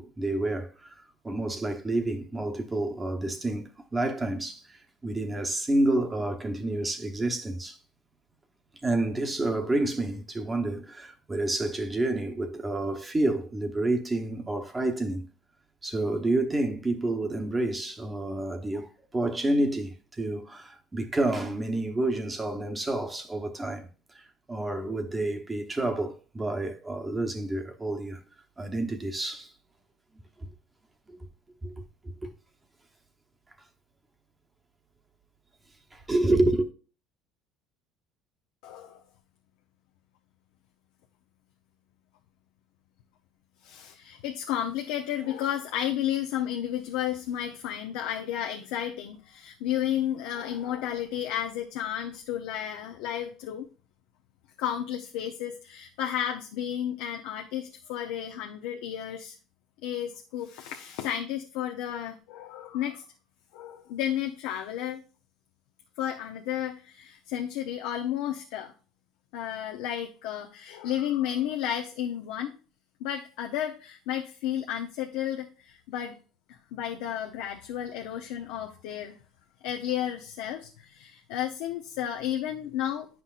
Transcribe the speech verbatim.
They were almost like living multiple uh, distinct lifetimes within a single uh, continuous existence. And this uh, brings me to wonder whether such a journey would uh, feel liberating or frightening. So, do you think people would embrace uh, the opportunity to become many versions of themselves over time? Or would they be troubled by uh, losing their earlier identities? It's complicated because I believe some individuals might find the idea exciting, viewing uh, immortality as a chance to li- live through countless faces. Perhaps being an artist for a hundred years, a school scientist for the next, then a traveler for another century, almost uh, uh, like uh, living many lives in one. But other might feel unsettled but by the gradual erosion of their earlier selves, uh, since uh, even now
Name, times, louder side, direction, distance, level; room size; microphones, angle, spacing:
voice 1, 0.0-7.8 8.8-15.3 15.8-23.9 24.1-28.2 28.6-29.5 30.4-30.5 31.1-31.2 31.6-32.3 35.9-36.7, right 2 dB, 15° right, 0.9 m, -29 dB
voice 2, 38.6-39.0 43.6-53.6 54.6-59.3 59.8-63.0 63.5-65.0 66.0-68.7 69.3-72.5 73.0-76.1 76.5-79.2 79.6-83.1, left 10 dB, 80° left, 0.7 m, -32 dB
9.7 x 5.9 x 2.5 m
supercardioid pair, 115°, 0 cm